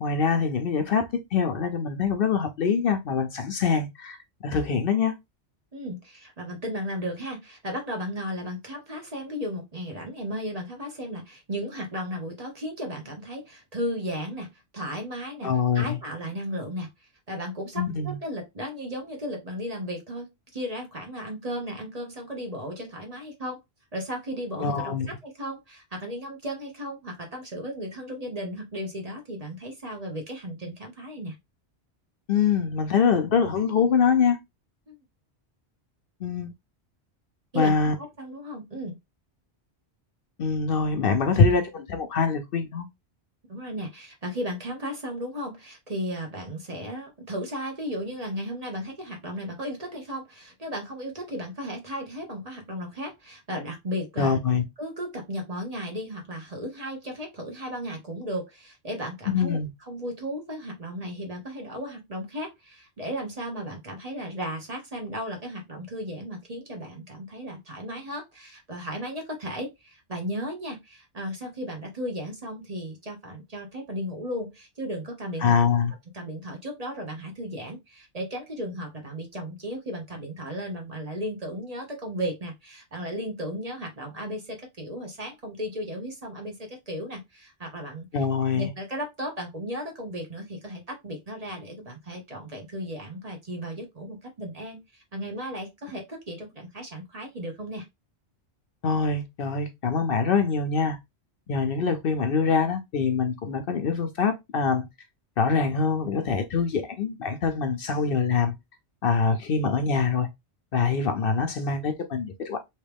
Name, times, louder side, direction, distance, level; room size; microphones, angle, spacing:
voice 1, 0.0-4.2 4.4-5.1 15.4-16.0 17.8-18.2 24.6-25.1 32.3-34.4 36.2-36.5 37.5-37.9 40.4-42.9 54.2-54.6 59.3-59.7 75.4-75.9 88.1-88.7 98.8-101.0 101.5-104.8 105.4-108.5 109.0-110.3 110.7-112.6, left 5 dB, 60° left, 0.8 m, -24 dB
voice 2, 5.7-23.6 23.9-31.4 34.9-35.0 37.5-39.0 43.5-54.4 54.8-75.6 76.1-88.1 88.5-97.8, equal, 35° right, 1.2 m, -35 dB
3.2 x 3.0 x 3.3 m
omnidirectional pair, 1.1 m